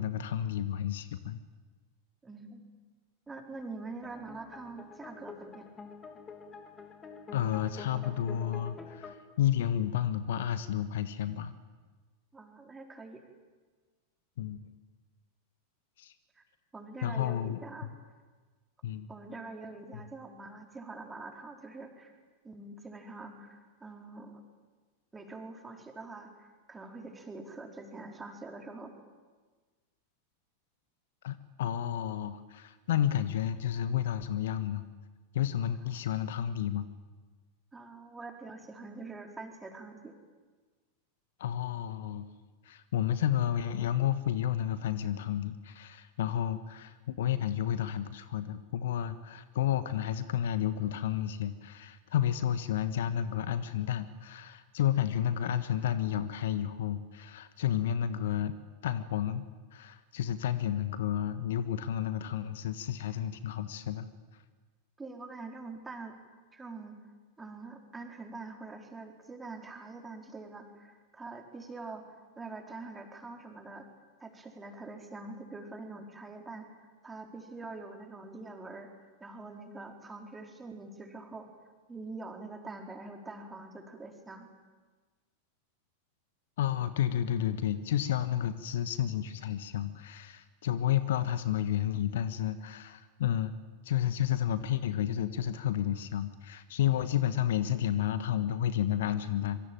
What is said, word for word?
那个汤底我很喜欢。嗯，那那你们那边麻辣烫价格怎么样？呃，差不多一点五磅的话，二十多块钱吧。啊，那还可以。嗯。我们这边也有一家，嗯，我们这边也有一家叫麻辣计划的麻辣烫，就是，嗯，基本上，嗯，每周放学的话可能会去吃一次。之前上学的时候。哦，那你感觉就是味道怎么样呢？有什么你喜欢的汤底吗？啊，我也比较喜欢就是番茄汤底。哦，我们这个杨杨国福也有那个番茄汤底，然后我也感觉味道还不错的。不过，不过我可能还是更爱牛骨汤一些，特别是我喜欢加那个鹌鹑蛋，就我感觉那个鹌鹑蛋你咬开以后，就里面那个蛋黄，就是沾点那个牛骨汤的那个汤汁，吃起来真的挺好吃的。对，我感觉这种蛋，这种嗯鹌鹑蛋或者是鸡蛋、茶叶蛋之类的，它必须要外边沾上点汤什么的，才吃起来特别香。就比如说那种茶叶蛋，它必须要有那种裂纹儿，然后那个汤汁渗进去之后，你一咬那个蛋白还有蛋黄就特别香。哦，对对对对对，就是要那个汁渗进去才香。就我也不知道它什么原理，但是，嗯，就是就是这么配合，就是就是特别的香。所以我基本上每次点麻辣烫，我都会点那个鹌鹑蛋。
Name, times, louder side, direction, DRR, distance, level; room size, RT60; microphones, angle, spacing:
voice 1, 0.0-1.4 7.3-11.5 14.4-14.6 16.0-16.1 17.0-17.9 18.8-19.1 19.9-20.0 31.2-34.8 35.3-36.8 41.4-42.3 42.6-58.5 58.8-59.4 59.7-64.1 86.6-93.5 93.8-99.6, left 10 dB, 55° left, 13 dB, 1.3 m, -31 dB
voice 2, 2.2-2.6 3.3-5.7 12.3-13.3 16.3-16.4 16.7-17.9 19.1-22.1 22.4-24.4 25.1-28.9 37.7-40.1 65.0-66.2 66.5-67.0 67.4-72.1 72.4-73.9 74.2-78.9 79.2-81.5 81.9-84.5, right 3 dB, 10° right, 3 dB, 4.5 m, -45 dB
sound 1, 4.0-9.1, left 5 dB, 20° left, 3.1 m, -47 dB
25.5 x 24.0 x 9.1 m, 1.4 s
figure-of-eight pair, 90°, 0 cm